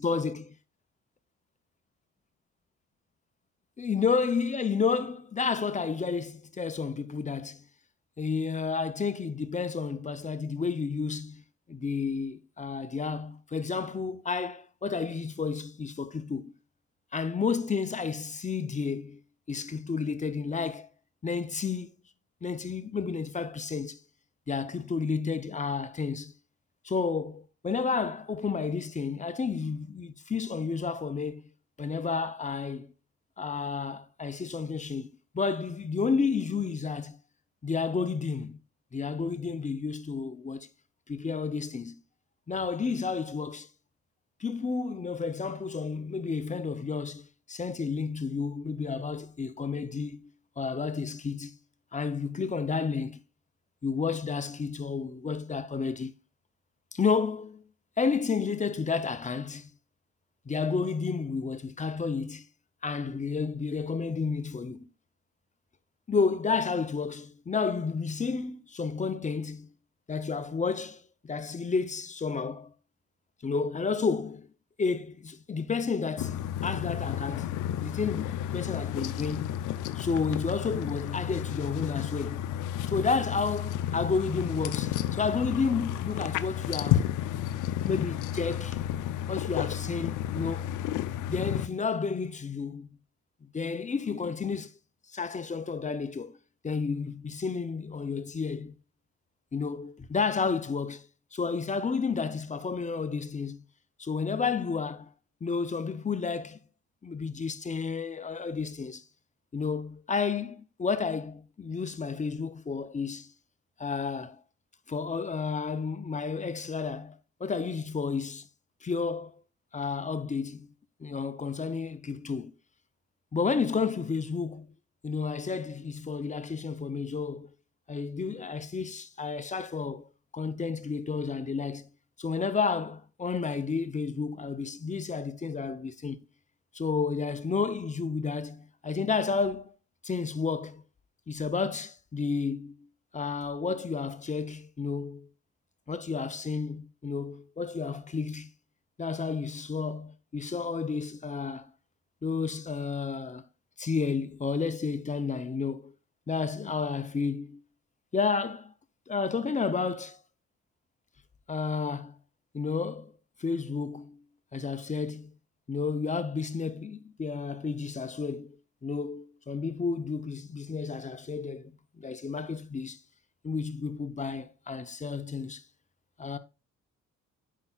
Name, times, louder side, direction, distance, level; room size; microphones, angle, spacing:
voice 1, 0.0-0.4 3.8-7.6 8.2-11.4 11.7-16.5 17.1-19.2 19.5-20.9 21.2-21.9 22.4-24.0 24.5-26.3 26.8-31.5 31.8-32.9 33.4-37.2 37.6-38.6 38.9-40.7 41.1-42.0 42.5-43.7 44.4-50.3 50.6-51.6 51.9-53.2 53.8-56.1 56.9-57.6 58.0-59.7 60.5-62.5 62.8-64.9 66.1-69.7 70.1-72.7 73.4-74.5 74.8-79.6 79.9-82.5 82.9-87.1 87.8-88.8 89.3-90.7 91.3-92.9 93.5-94.7 95.1-96.4 96.6-98.7 99.5-103.6 104.0-105.1 105.4-106.6 107.0-109.0 109.5-113.3 113.8-114.4 114.9-118.4 118.8-119.3 119.7-120.7 121.0-122.5 123.3-124.7 125.0-127.5 127.9-130.1 130.3-131.9 132.2-136.2 136.7-139.7 140.0-140.8 141.3-142.7 143.1-145.3 145.9-148.5 149.0-151.7 152.2-153.4 153.8-155.9 156.3-157.6 158.1-158.7 159.1-160.2 161.5-162.2 162.5-163.1 163.4-164.2 164.5-165.3 165.7-168.5 168.8-173.0 173.4-175.6 176.2-176.4, left 5 dB, 25° left, 0.7 m, -31 dB
sound 1, 76.2-91.7, left 11 dB, 85° left, 0.5 m, -32 dB
8.4 x 5.5 x 2.4 m
cardioid pair, 90°, 30 cm